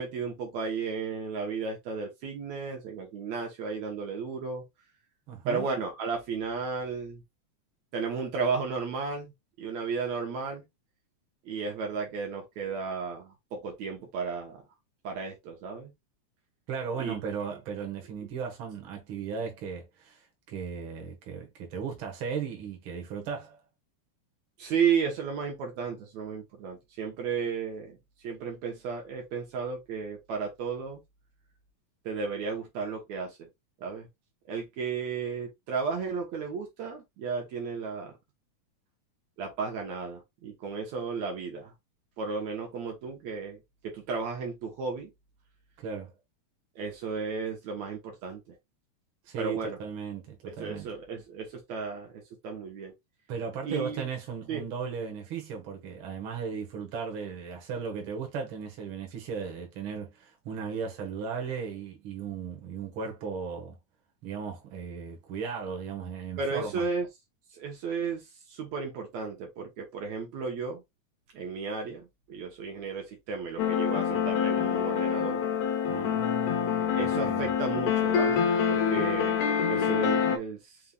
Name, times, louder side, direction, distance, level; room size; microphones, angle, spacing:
voice 1, 0.0-4.6 5.5-7.2 7.9-9.3 9.6-10.6 11.5-14.6 15.0-15.9 17.0-17.1 24.6-28.0 28.2-31.0 32.1-33.5 33.8-34.1 34.5-38.1 39.4-41.7 42.2-45.1 46.8-48.6 49.4-49.8 50.4-52.9 53.6-54.0 54.5-54.6 66.4-67.1 67.5-70.8 71.3-75.4 76.8-79.4 79.7-80.7, right 5 dB, 65° right, 2.3 m, -34 dB
voice 2, 5.3-5.7 16.7-23.6 45.8-46.1 49.3-50.9 53.3-63.8 64.2-66.8 75.9-77.5, right 6 dB, 50° right, 1.9 m, -36 dB
sound 1, 73.6-80.4, left 8 dB, 70° left, 2.0 m, -26 dB
5.6 x 3.3 x 2.4 m
omnidirectional pair, 3.6 m